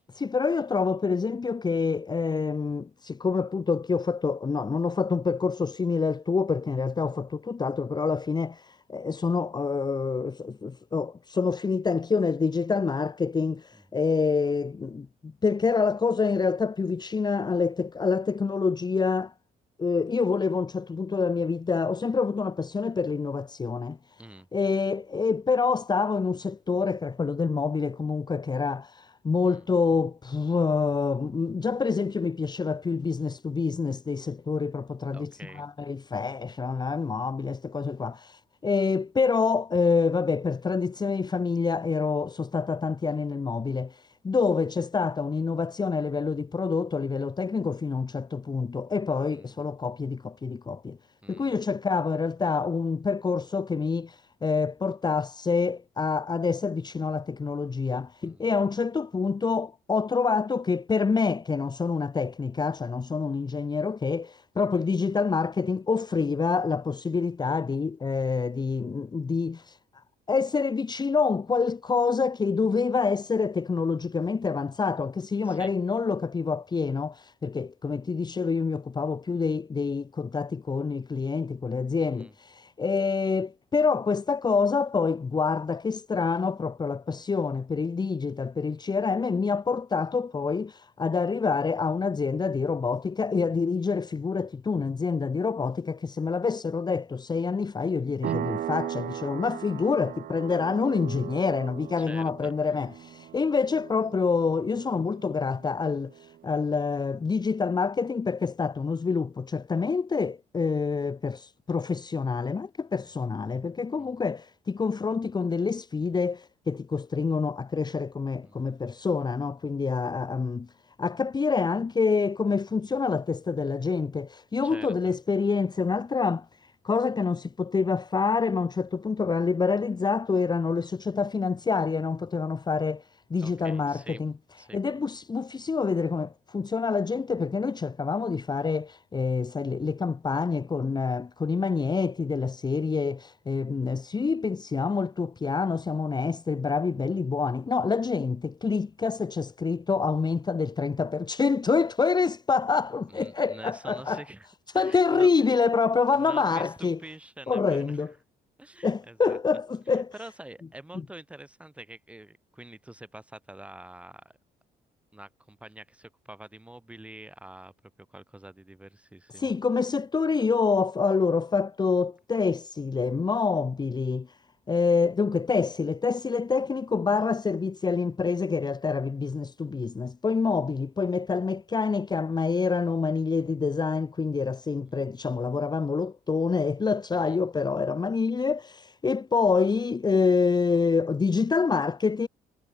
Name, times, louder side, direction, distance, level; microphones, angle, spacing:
voice 1, 0.1-19.3 19.8-24.0 24.5-35.3 35.5-51.0 51.3-120.7 121.0-133.0 133.3-134.3 134.7-154.2 154.7-157.0 157.5-158.1 158.8-160.1 169.4-174.4 174.7-192.3, left 5 dB, 25° left, 1.5 m, -27 dB
voice 2, 35.1-35.7 49.3-49.6 51.2-51.6 58.2-58.6 64.6-64.9 75.4-75.7 82.0-82.3 98.2-98.4 102.0-102.5 114.0-114.2 118.4-118.6 124.6-125.2 133.4-134.2 134.6-134.8 147.1-147.2 153.1-154.5 154.7-155.3 156.1-158.0 158.6-159.4 159.9-164.4 165.1-167.7 168.0-169.5 180.5-180.6 184.9-185.1 187.1-187.4, right 1 dB, 5° right, 5.6 m, -46 dB
sound 1, 98.2-106.6, right 11 dB, 60° right, 4.0 m, -38 dB
cardioid pair, 110°, 17 cm